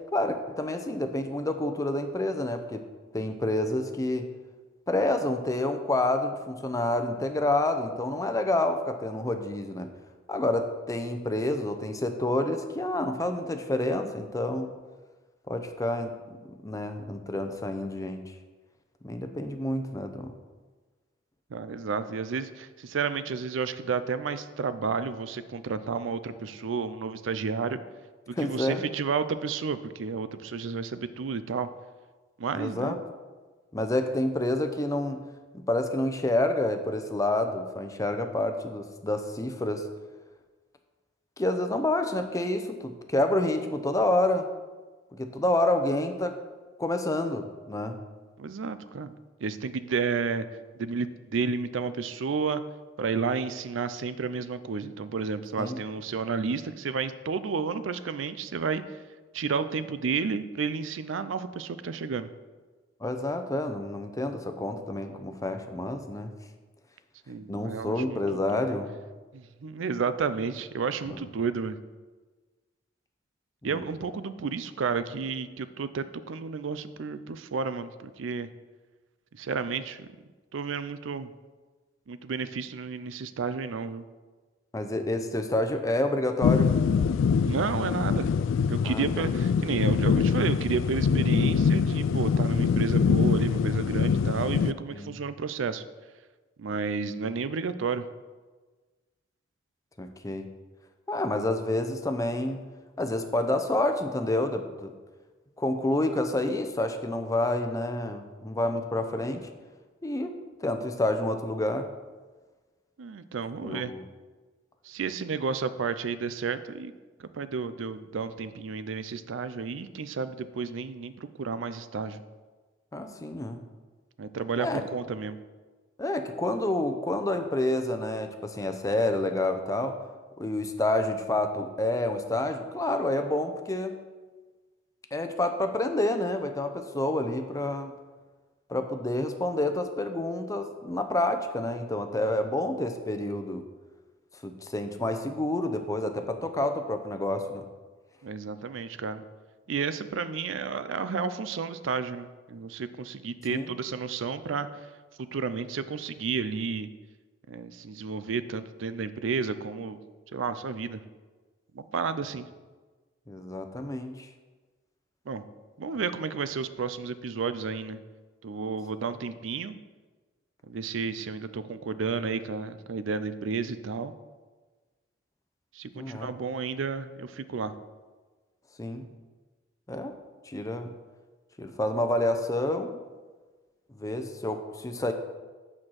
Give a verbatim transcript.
Claro, também assim, depende muito da cultura da empresa, né? Porque tem empresas que prezam ter um quadro de funcionário integrado, então não é legal ficar tendo um rodízio, né? Agora, tem empresas ou tem setores que, ah, não faz muita diferença, então pode ficar, né, entrando, saindo gente. Também depende muito, né, do... Cara, exato. E às vezes, sinceramente, às vezes eu acho que dá até mais trabalho você contratar uma outra pessoa, um novo estagiário, do que você efetivar outra pessoa, porque a outra pessoa já vai saber tudo e tal. Mas, exato. Né? Mas é que tem empresa que não, parece que não enxerga por esse lado, só enxerga a parte dos, das cifras, que às vezes não bate, né? Porque é isso, tu quebra o ritmo toda hora, porque toda hora alguém tá começando, né? Exato, cara. E aí você tem que é, delimitar uma pessoa para ir lá e ensinar sempre a mesma coisa. Então, por exemplo, sei lá, você tem o seu analista que você vai, todo ano praticamente, você vai tirar o tempo dele para ele ensinar a nova pessoa que está chegando. Exato, é, não, não entendo essa conta também como fecha, mas, né? Sim, não sou empresário. Exatamente, eu acho muito doido, velho. E é um pouco do por isso, cara, que, que eu tô até tocando um negócio por, por fora, mano, porque, sinceramente, tô vendo muito, muito benefício nesse estágio aí, não. Viu? Mas esse teu estágio é obrigatório? Não, é nada. Eu queria, pela, que nem eu, eu te falei, eu queria pela experiência de, pô, estar numa empresa boa ali, uma empresa grande e tal, e ver como é que funciona o processo. Mas não é nem obrigatório. Ok. Ah, mas às vezes também, às vezes pode dar sorte, entendeu? Conclui com essa isso, acho que não vai, né, não vai muito pra frente e tenta o estágio em outro lugar. Então, vamos ver. Se esse negócio à parte aí der certo, aí capaz de eu, de eu dar um tempinho ainda nesse estágio aí, quem sabe depois nem, nem procurar mais estágio. Ah, sim, né? Aí trabalhar é, por conta mesmo. É, que quando, quando a empresa, né, tipo assim, é séria, legal e tal, e o estágio de fato é um estágio, claro, aí é bom porque é de fato para aprender, né? Vai ter uma pessoa ali para para poder responder as tuas perguntas na prática, né? Então até é bom ter esse período. Tu te sente mais seguro depois, até para tocar o teu próprio negócio, né? Exatamente, cara. E essa para mim é a, é a real função do estágio, né? Você conseguir ter Sim. toda essa noção para futuramente você conseguir ali é, se desenvolver tanto dentro da empresa como, sei lá, a sua vida. Uma parada assim. Exatamente. Bom, vamos ver como é que vai ser os próximos episódios aí, né? Tô, vou dar um tempinho pra ver se, se eu ainda tô concordando aí com a, com a ideia da empresa e tal. Se continuar uhum. bom ainda, eu fico lá. Sim. É, tira, tira, faz uma avaliação, vê se, eu, se sair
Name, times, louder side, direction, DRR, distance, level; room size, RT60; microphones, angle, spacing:
voice 1, 0.1-2.8 3.1-4.3 4.9-9.9 10.3-14.7 15.5-16.4 16.6-18.3 19.0-20.3 28.4-28.8 32.5-33.0 33.7-35.2 35.5-39.9 41.4-44.5 45.1-46.4 46.8-48.0 55.6-55.8 63.0-66.3 67.5-68.9 71.1-71.2 73.6-73.8 84.7-86.8 88.8-89.3 94.9-95.1 100.0-100.5 101.1-102.6 103.0-104.9 105.6-109.5 110.0-110.4 110.6-111.9 113.6-114.0 122.9-123.6 124.6-124.8 126.0-130.0 130.4-134.0 135.1-137.9 138.7-143.6 144.4-147.6 153.5-153.7 163.3-164.3 175.9-176.3 178.8-179.1 179.9-180.1 180.5-180.9 181.6-183.0 183.9-185.1, left 1 dB, 20° left, 7 dB, 0.6 m, -28 dB
voice 2, 21.5-27.8 28.3-31.7 32.4-33.0 48.4-49.1 49.4-50.5 50.8-52.6 53.0-58.8 59.3-62.3 67.3-68.6 69.3-71.8 73.6-78.5 79.4-80.1 80.5-81.3 82.1-84.0 87.4-88.3 88.7-95.8 96.6-98.1 113.0-113.9 114.9-116.9 117.2-122.2 124.2-125.4 148.2-149.2 149.7-154.7 155.2-156.9 157.5-160.0 160.3-161.0 161.7-162.5 165.3-165.4 165.8-168.0 168.4-169.7 170.7-174.1 175.7-177.7, right 5 dB, 90° right, 13 dB, 0.5 m, -31 dB
sound 1, 86.4-94.7, left 6 dB, 80° left, 0.3 m, -24 dB
8.6 x 4.4 x 6.4 m, 1.3 s
head